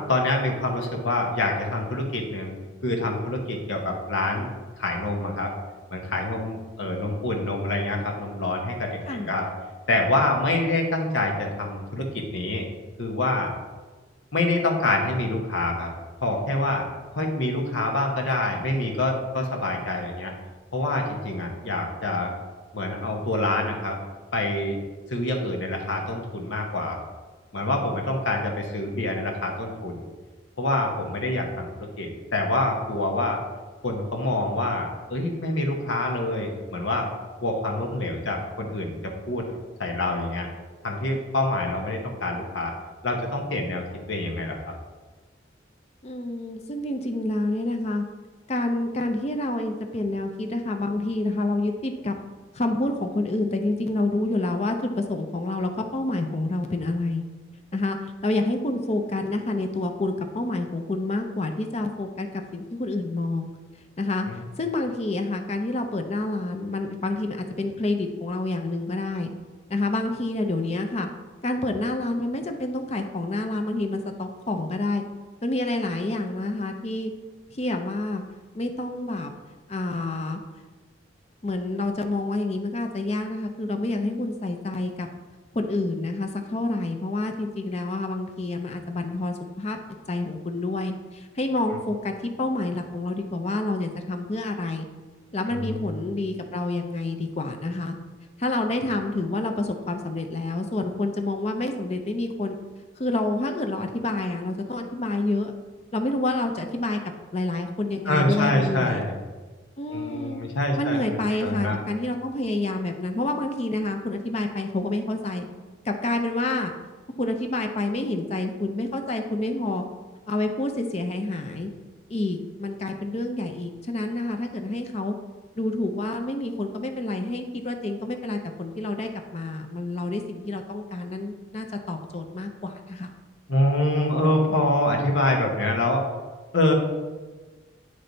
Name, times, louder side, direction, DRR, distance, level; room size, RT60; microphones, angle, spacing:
voice 1, 0.0-2.5 2.8-4.5 4.8-5.5 5.9-9.0 9.3-9.5 9.9-12.6 13.0-13.5 14.3-15.9 16.2-16.8 17.1-20.3 20.7-22.3 22.7-24.0 24.3-24.8 25.1-27.0 27.5-30.0 30.6-33.4 33.8-37.1 37.4-39.4 39.8-40.5 40.8-42.7 43.0-44.7 64.3-64.4 95.5-96.0 108.0-109.1 109.9-111.0 111.3-111.8 133.5-136.0 136.5-136.7, left 2 dB, 90° left, 1 dB, 1.1 m, -26 dB
voice 2, 9.1-9.4 46.0-48.0 48.5-52.2 52.5-57.2 57.7-63.5 64.0-69.3 69.7-71.1 71.4-75.0 75.4-77.1 77.5-78.2 78.5-79.3 79.7-80.4 81.4-85.1 85.5-89.8 90.1-94.9 95.3-97.9 98.4-102.6 103.0-105.5 105.9-107.0 107.3-109.1 109.8-110.4 110.8-115.5 115.9-116.7 117.2-119.8 120.3-121.7 122.1-125.1 125.6-133.1, left 2 dB, 35° left, 5 dB, 0.5 m, -28 dB
9.6 x 3.3 x 4.0 m, 1.3 s
head